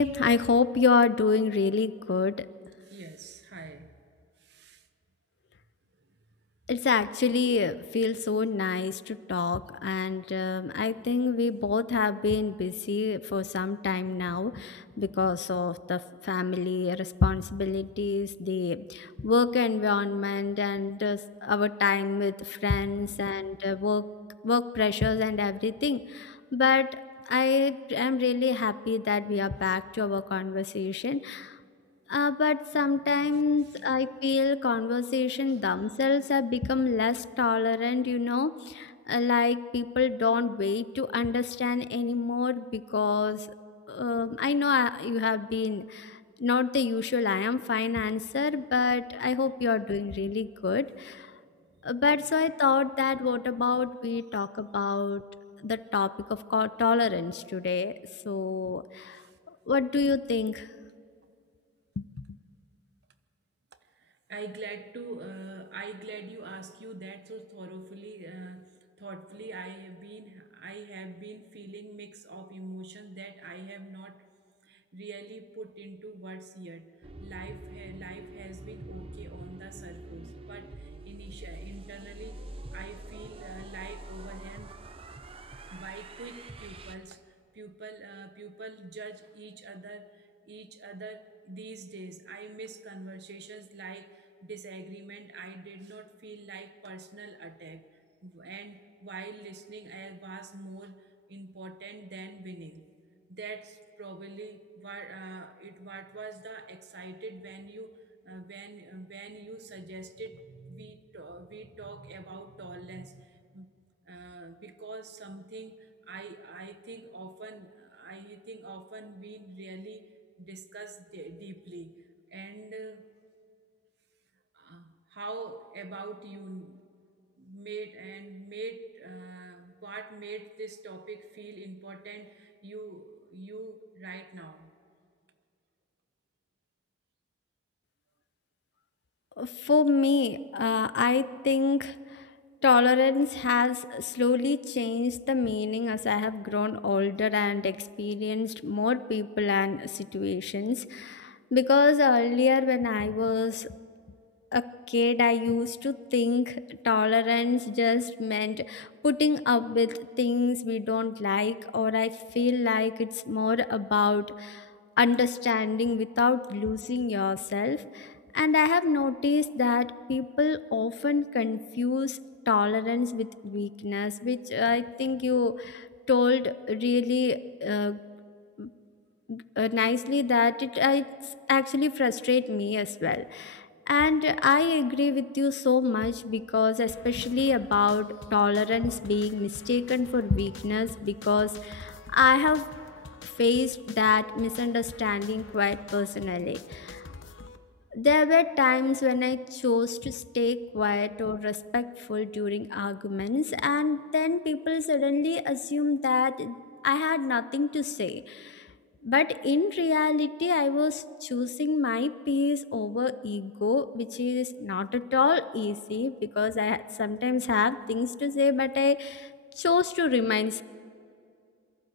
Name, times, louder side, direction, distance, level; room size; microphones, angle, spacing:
voice 1, 0.0-2.5 6.7-24.0 24.4-27.0 27.3-31.5 32.1-43.4 43.9-51.3 51.8-55.2 55.6-57.9 58.3-59.2 59.7-60.7 62.0-62.1 139.4-141.9 142.6-153.7 154.5-156.6 156.8-164.6 165.0-168.1 168.3-172.2 172.5-178.0 178.6-178.7 179.3-181.1 181.5-192.6 193.4-197.0 197.9-206.6 206.8-208.6 209.0-219.3 219.6-220.6, left 5 dB, 60° left, 0.5 m, -26 dB
voice 2, 2.8-3.9 4.4-4.9 6.0-6.1 22.9-23.4 33.3-33.9 35.5-35.9 43.9-44.0 51.8-51.9 53.4-53.5 54.3-54.5 54.9-55.0 59.1-59.4 63.7-74.2 74.6-76.9 77.2-82.4 82.7-84.7 85.7-90.1 90.5-97.9 98.2-101.0 101.3-102.9 103.3-108.0 108.2-113.7 114.1-120.1 120.4-121.9 122.3-123.1 124.5-126.8 127.4-134.7, right 3 dB, 60° right, 1.0 m, -44 dB
sound 1, 77.0-87.0, right 2 dB, 30° right, 0.6 m, -45 dB
sound 2, 186.9-197.6, left 4 dB, 85° left, 0.9 m, -46 dB
23.0 x 14.5 x 7.9 m
head